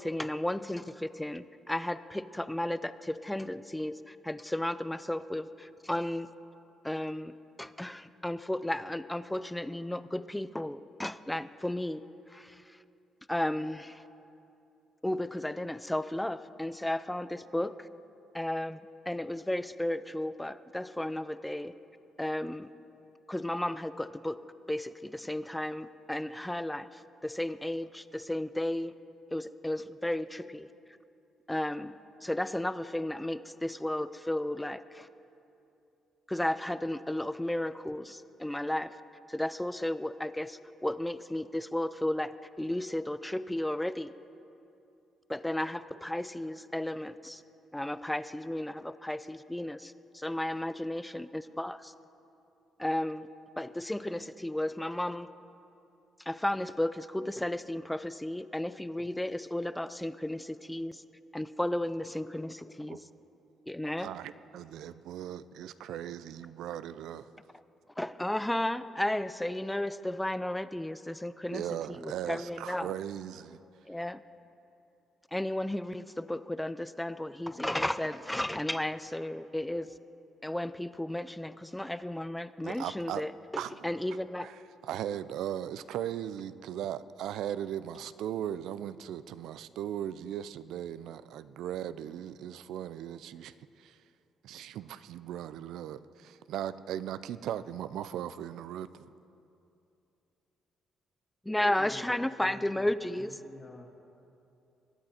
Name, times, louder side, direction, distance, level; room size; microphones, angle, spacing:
voice 1, 0.0-6.3 6.8-12.8 13.3-14.0 15.0-17.9 18.3-21.7 22.2-22.7 23.3-24.4 24.7-28.9 29.3-30.7 31.5-31.9 32.2-35.1 36.3-39.0 39.3-44.1 45.3-47.4 47.7-51.9 52.8-53.3 53.6-55.3 56.3-61.0 61.3-63.1 63.7-64.1 68.0-72.9 73.9-74.2 75.3-79.9 80.4-84.5 101.4-103.4, left 1 dB, 5° left, 0.4 m, -34 dB
voice 2, 64.0-67.3 71.5-73.6 82.6-83.2 83.6-83.9 84.4-84.6 84.8-94.0 94.4-99.1, right 10 dB, 80° right, 0.3 m, -38 dB
voice 3, 101.8-102.1 102.4-103.9, left 2 dB, 35° left, 1.8 m, -48 dB
21.0 x 8.8 x 4.3 m
cardioid pair, 90°, 0 cm